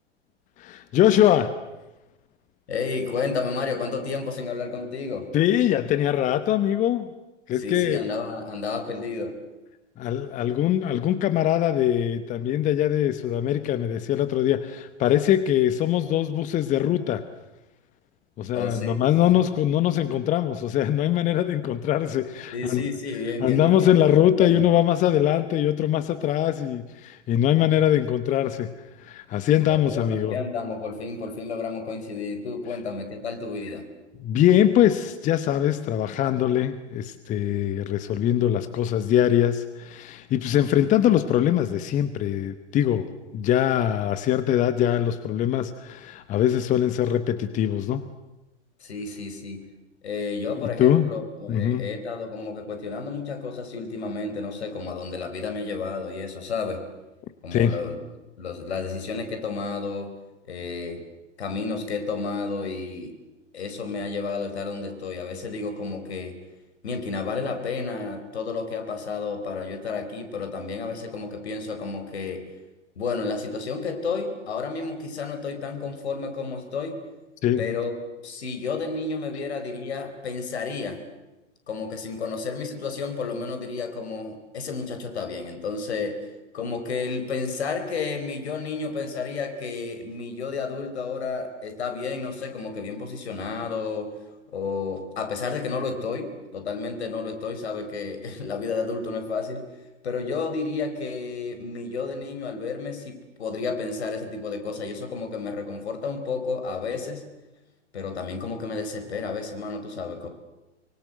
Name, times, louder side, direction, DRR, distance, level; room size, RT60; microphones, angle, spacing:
voice 1, 0.6-1.5 5.3-7.1 7.5-8.0 10.0-17.2 18.4-22.8 23.4-28.7 29.0-30.4 34.2-48.1 50.6-51.1 51.5-51.9 57.5-57.8 77.4-77.6, left 11 dB, 20° left, 13 dB, 1.0 m, -22 dB
voice 2, 2.7-5.3 7.5-9.3 18.5-19.3 22.5-24.6 29.7-33.8 48.8-49.6 50.0-56.8 57.4-58.0 58.4-60.1 60.4-61.0 61.4-63.1 63.5-66.4 66.8-72.4 73.0-77.0 77.6-78.0 78.2-81.0 81.7-86.2 86.5-94.1 94.5-99.6 100.0-107.3 107.9-110.3, left 4 dB, 65° left, 8 dB, 4.6 m, -31 dB
24.5 x 24.0 x 7.9 m, 1.0 s
figure-of-eight pair, 105°, 35 cm